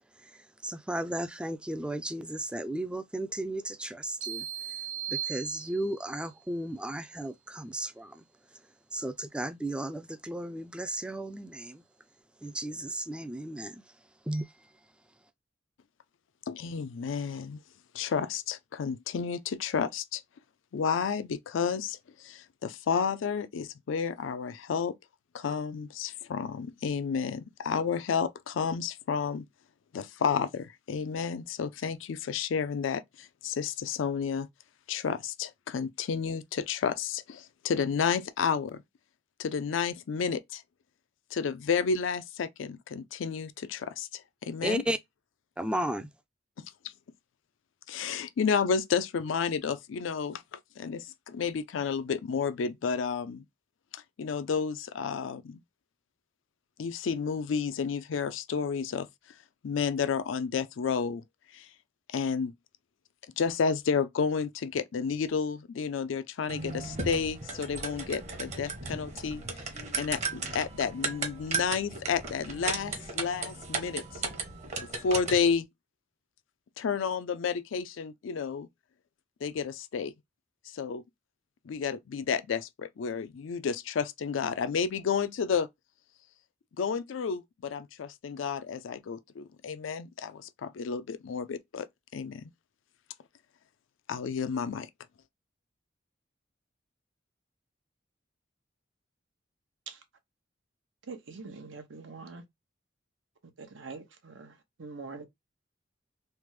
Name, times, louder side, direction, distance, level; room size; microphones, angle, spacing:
voice 1, 0.6-4.5 5.1-8.1 8.9-11.8 12.4-13.8 14.3-14.4 44.6-45.0 45.6-46.1, right 1 dB, 5° right, 0.3 m, -34 dB
sound 1, 4.2-6.1, right 10 dB, 65° right, 1.0 m, -37 dB
voice 2, 16.5-17.6 17.9-20.2 20.7-25.0 25.3-29.4 29.9-34.5 34.9-38.8 39.4-40.6 41.3-44.9 46.6-46.9 47.9-53.4 53.9-55.6 56.8-61.7 62.1-62.5 63.2-74.2 74.8-75.7 76.8-78.7 79.4-80.1 80.6-81.0 81.6-85.7 86.8-92.5 94.1-94.9, left 6 dB, 85° left, 0.4 m, -31 dB
sound 2, 66.5-75.5, right 4 dB, 40° right, 0.9 m, -36 dB
voice 3, 101.0-102.4 103.6-105.2, right 4 dB, 90° right, 0.8 m, -44 dB
3.4 x 2.1 x 3.0 m
head